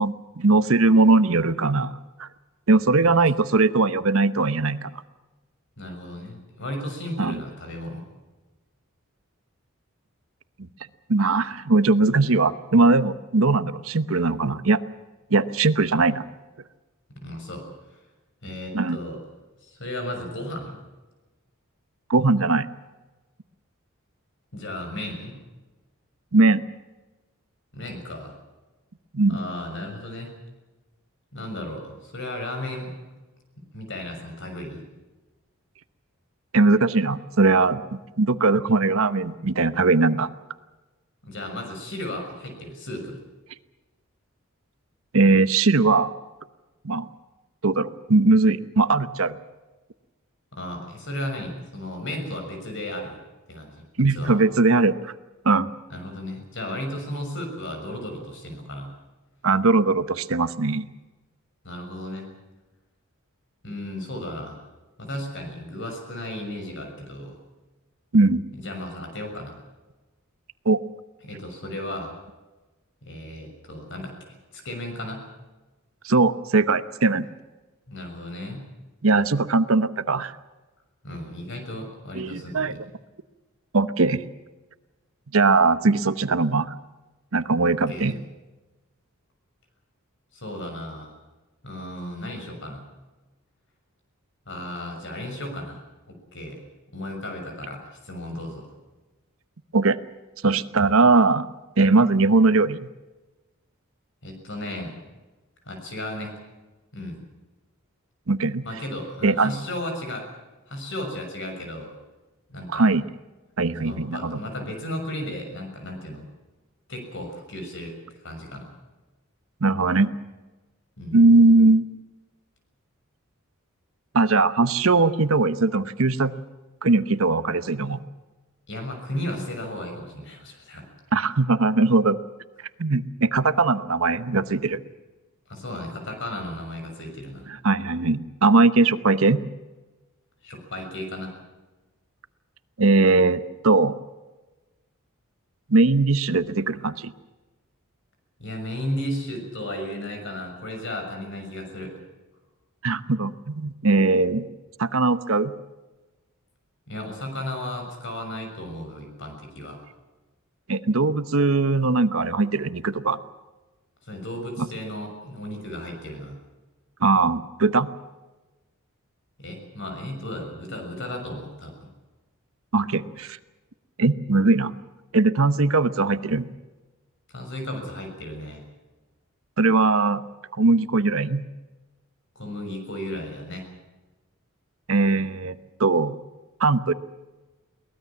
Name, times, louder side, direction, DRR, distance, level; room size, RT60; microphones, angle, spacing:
voice 1, 0.0-2.3 2.7-4.9 7.2-7.4 11.1-14.8 15.3-16.2 18.7-19.0 22.1-22.7 26.3-26.6 29.1-29.4 36.5-40.3 45.1-46.1 46.8-47.1 47.6-49.4 54.0-55.1 55.4-55.7 59.4-60.9 68.1-68.4 70.7-70.8 76.0-77.2 79.0-80.3 82.1-82.7 83.7-84.2 85.3-86.7 87.3-88.1 99.7-100.0 100.4-101.5 101.8-102.9 108.3-108.6 109.2-109.5 112.7-113.0 113.6-114.4 119.6-120.1 121.1-121.8 124.1-126.3 126.8-128.0 131.1-132.2 132.8-134.8 137.5-139.4 142.8-144.0 145.7-147.1 152.8-154.5 154.8-155.5 160.7-163.2 164.6-164.7 167.0-167.9 172.7-173.4 174.0-174.7 175.1-176.4 179.6-180.2 180.6-181.4 184.9-185.5 185.8-186.1 186.6-186.9, right 3 dB, 70° right, 13 dB, 1.0 m, -20 dB
voice 2, 5.8-8.0 17.1-17.6 18.4-19.2 19.6-20.8 24.5-25.4 27.7-28.3 29.3-30.3 31.3-32.9 33.7-34.8 41.2-43.2 50.5-53.2 53.5-54.4 55.9-58.9 61.6-62.3 63.6-64.6 65.0-67.4 68.6-69.6 71.2-72.1 73.0-75.2 77.9-78.7 81.0-82.8 87.9-88.1 90.3-91.1 91.6-92.8 94.5-95.8 96.1-96.6 96.9-98.7 104.2-104.9 105.6-106.3 106.9-107.2 108.6-110.3 110.7-111.9 112.5-112.8 113.8-116.2 116.9-117.9 118.2-118.7 121.0-121.2 128.7-130.8 135.5-137.5 140.4-141.3 148.4-151.9 156.9-159.8 164.1-166.4 169.4-171.8 177.3-178.7 182.3-183.7, left 1 dB, 60° left, 4 dB, 6.4 m, -34 dB
23.0 x 19.0 x 7.2 m, 1.1 s
head